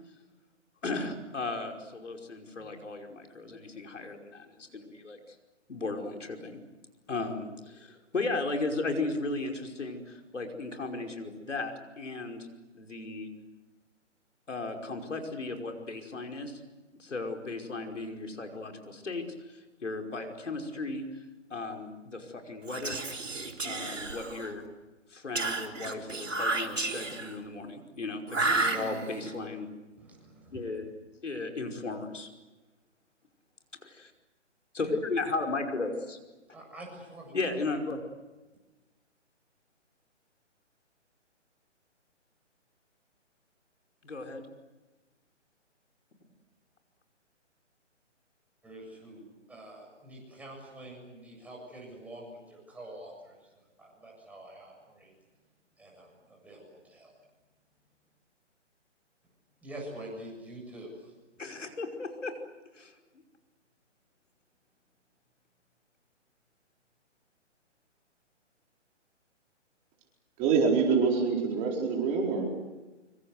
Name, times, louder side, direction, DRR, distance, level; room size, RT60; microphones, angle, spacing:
voice 1, 0.8-5.4 5.7-6.6 7.1-12.5 12.7-13.3 14.5-16.6 17.0-21.1 21.5-23.0 23.6-24.6 25.1-29.7 30.5-30.9 31.2-32.3 33.8-34.1 34.7-36.2 37.3-38.1 44.0-44.4 61.4-62.3 62.7-62.9, left 3 dB, 75° left, 3 dB, 5.4 m, -35 dB
Whispering, 22.6-24.6 25.4-27.4 28.3-29.3, right 3 dB, 85° right, 4.8 m, -32 dB
voice 2, 30.0-30.7 36.5-37.4 48.6-53.4 53.8-55.1 55.8-57.1 59.6-61.1, right 1 dB, 5° right, -2 dB, 7.5 m, -46 dB
voice 3, 70.4-72.5, right 5 dB, 20° right, 1 dB, 4.5 m, -25 dB
25.5 x 25.5 x 8.2 m, 1.2 s
figure-of-eight pair, 145°, 37 cm